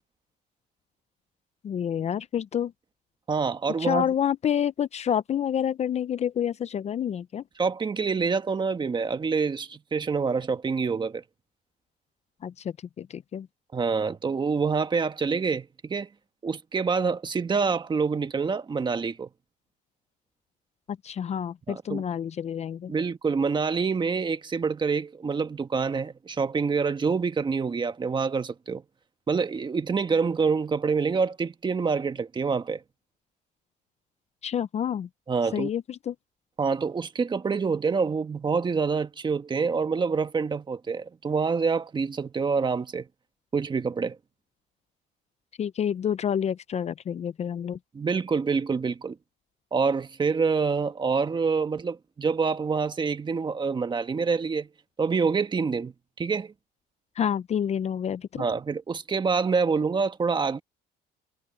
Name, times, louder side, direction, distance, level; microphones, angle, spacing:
voice 1, 1.6-2.7 3.8-7.4 12.4-13.5 20.9-22.9 34.4-35.1 35.5-36.2 45.6-47.8 57.2-58.4, left 9 dB, 40° left, 0.6 m, -28 dB
voice 2, 3.3-4.1 7.6-11.2 13.7-16.1 16.4-19.3 21.7-22.0 22.9-28.8 29.3-32.8 35.3-35.7 36.6-43.1 43.5-44.2 47.9-49.2 49.7-54.7 55.0-56.5 58.4-60.6, right 5 dB, 25° right, 1.4 m, -26 dB
cardioid pair, 110°, 17 cm